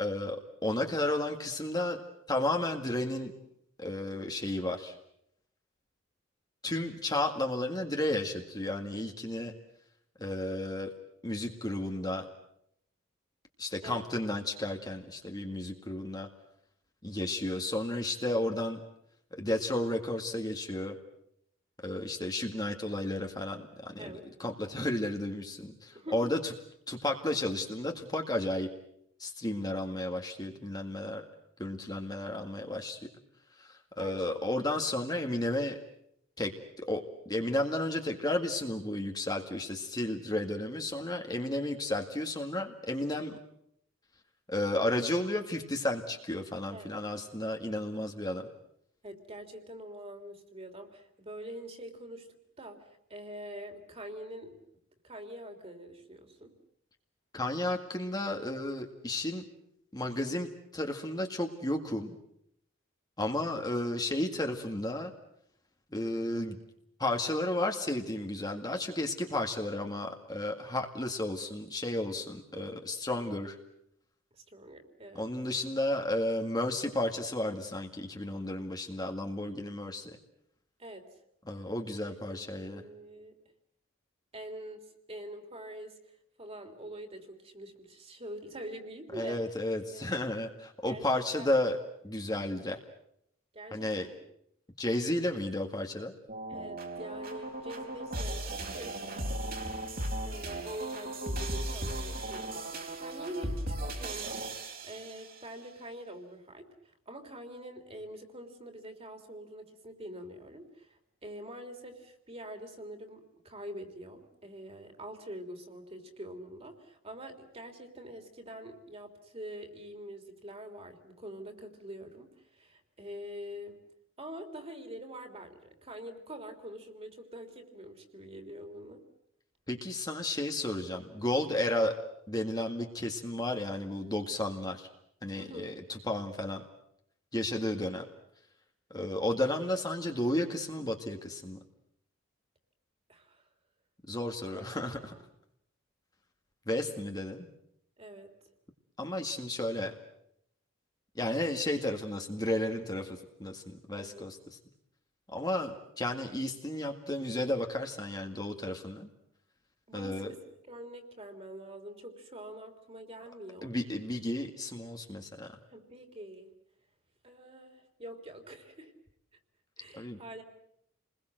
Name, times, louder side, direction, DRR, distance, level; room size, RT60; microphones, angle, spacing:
voice 1, 0.0-2.0 2.3-3.3 3.8-5.0 6.6-9.5 10.2-10.9 11.2-12.3 13.6-16.3 17.0-18.8 19.3-21.0 21.8-26.5 26.9-28.7 29.2-31.3 31.6-33.1 33.6-35.8 36.4-36.5 36.8-43.3 44.5-48.5 57.3-59.5 59.9-60.5 60.7-62.2 63.2-65.1 65.9-66.6 67.0-73.6 75.2-80.2 81.5-82.8 89.1-91.8 92.0-92.8 93.7-94.1 94.8-96.1 129.7-132.0 132.3-134.9 135.2-136.6 137.3-138.1 138.9-141.6 144.1-145.1 146.7-147.5 149.0-149.9 151.2-154.6 155.3-159.1 159.9-160.3 163.6-165.6 169.9-170.2, left 1 dB, 20° left, 3 dB, 1.9 m, -33 dB
voice 2, 25.9-26.3 34.0-34.7 46.7-46.9 49.0-52.3 52.6-54.6 55.0-56.5 63.5-63.6 72.5-72.8 74.3-75.3 80.8-81.1 82.0-83.4 84.3-89.5 89.9-90.2 90.8-91.6 93.5-94.2 96.5-102.6 102.9-123.8 124.2-129.0 135.4-135.7 143.1-143.4 144.5-144.6 145.0-145.2 148.0-148.3 153.9-154.3 159.9-160.4 160.7-163.7 165.7-166.5 167.2-168.9 169.8-170.4, right 1 dB, 30° right, 5 dB, 3.4 m, -45 dB
sound 1, 96.3-105.5, right 1 dB, 45° right, 4.0 m, -37 dB
30.0 x 21.0 x 7.8 m, 0.74 s
head